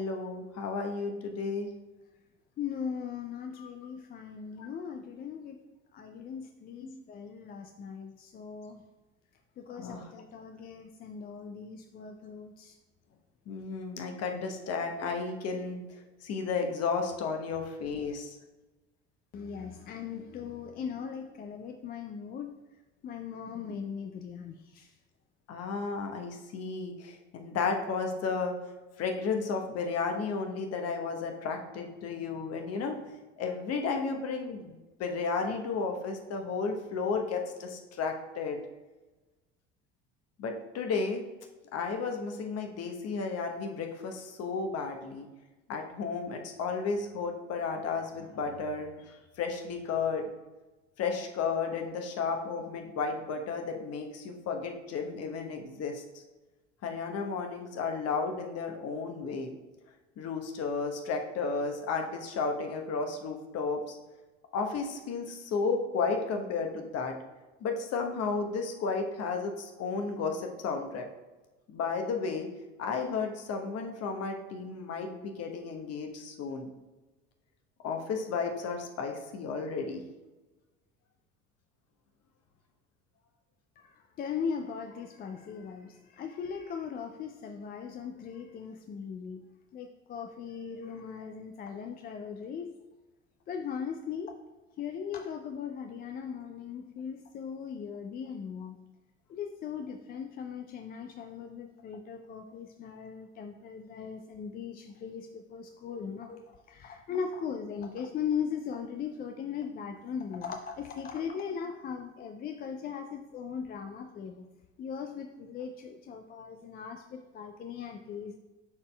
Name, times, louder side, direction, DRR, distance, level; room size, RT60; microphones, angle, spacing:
voice 1, 0.0-1.7 3.6-3.7 4.6-4.7 9.7-10.1 13.5-15.8 16.2-18.4 23.7-23.8 25.5-28.6 29.0-33.0 33.4-38.6 40.4-41.3 41.7-45.3 45.7-50.3 51.0-56.2 56.8-59.5 60.2-64.0 64.5-67.1 67.6-71.1 71.7-72.5 72.8-76.7 77.8-80.0, left 4 dB, 40° left, 4 dB, 1.0 m, -33 dB
voice 2, 2.6-5.6 5.9-8.8 9.6-12.8 19.3-22.5 23.0-24.9 83.8-89.4 89.7-92.8 93.5-94.3 94.8-98.8 99.3-106.4 106.7-114.5 114.8-118.3, left 7 dB, 25° left, 5 dB, 0.4 m, -39 dB
11.0 x 4.1 x 2.3 m, 1.1 s
figure-of-eight pair, 65°, 37 cm